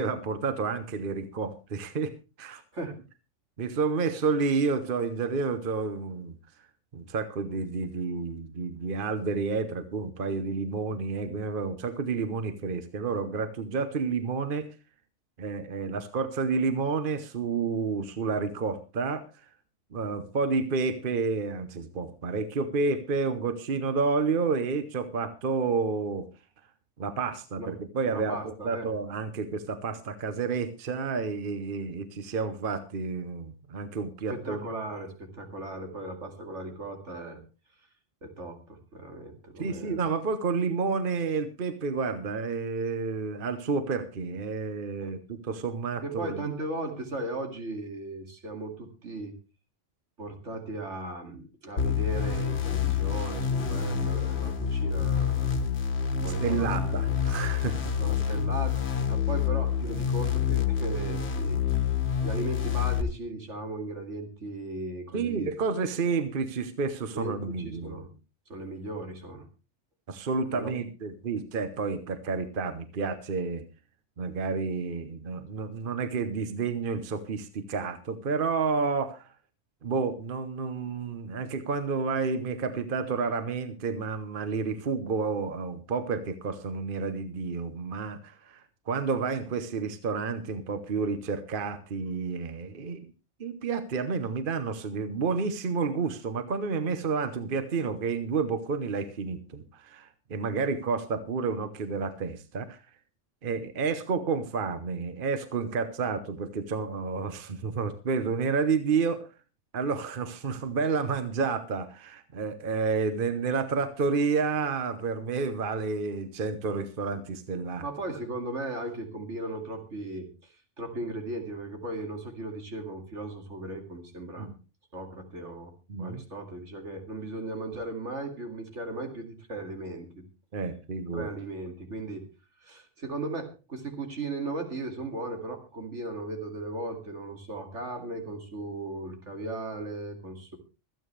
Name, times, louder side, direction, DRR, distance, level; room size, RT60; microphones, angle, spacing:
voice 1, 0.0-2.6 3.6-6.4 6.9-14.7 15.4-19.3 19.9-26.3 27.0-34.6 39.6-46.4 56.4-57.8 65.1-68.1 70.1-73.7 74.2-79.3 79.8-93.1 93.4-102.8 103.4-109.3 109.7-117.9 124.4-124.6 125.9-126.2 130.5-131.3, right 4 dB, 50° right, 11 dB, 1.1 m, -30 dB
voice 2, 28.1-28.9 34.3-37.4 38.2-40.0 45.0-45.1 46.0-49.3 50.2-55.6 56.2-57.3 57.6-58.8 59.1-61.6 62.2-65.5 67.1-68.1 68.5-69.5 70.5-70.7 117.8-124.5 124.9-125.7 126.0-130.2 131.1-132.3 132.6-140.6, right 2 dB, 80° right, 4 dB, 2.7 m, -37 dB
sound 1, 51.8-63.0, left 7 dB, 60° left, 1.5 m, -27 dB
25.0 x 9.1 x 3.3 m, 0.32 s
omnidirectional pair, 1.2 m